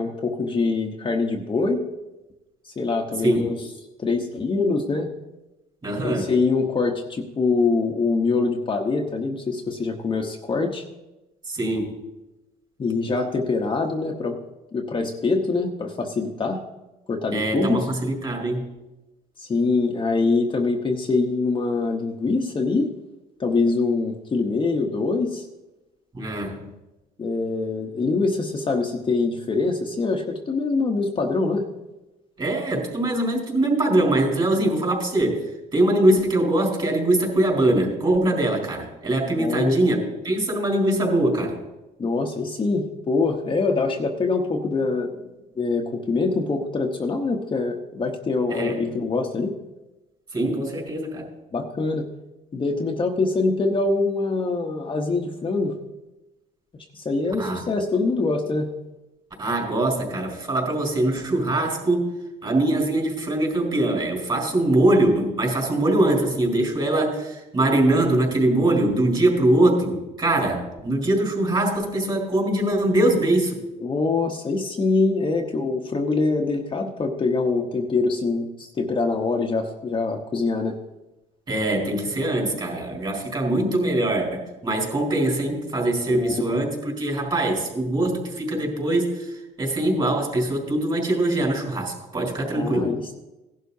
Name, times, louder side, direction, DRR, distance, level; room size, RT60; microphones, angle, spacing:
voice 1, 0.0-1.8 2.6-3.6 4.0-5.1 6.0-10.8 12.8-14.4 14.7-16.6 17.1-17.9 19.4-22.9 23.4-25.4 27.2-31.6 39.4-39.8 42.0-49.5 51.5-52.1 52.5-55.7 56.9-58.7 73.8-80.8 86.2-86.6 92.5-93.1, left 3 dB, 30° left, 1 dB, 1.1 m, -24 dB
voice 2, 5.8-6.3 11.5-11.9 17.3-18.6 26.1-26.7 32.4-35.4 35.7-40.0 40.2-41.6 48.5-48.8 50.3-51.3 57.4-57.6 59.4-62.1 62.4-73.6 81.5-89.3 89.6-92.9, right 1 dB, 30° right, 0 dB, 4.2 m, -22 dB
17.0 x 11.5 x 2.8 m, 1.0 s
cardioid pair, 110°, 17 cm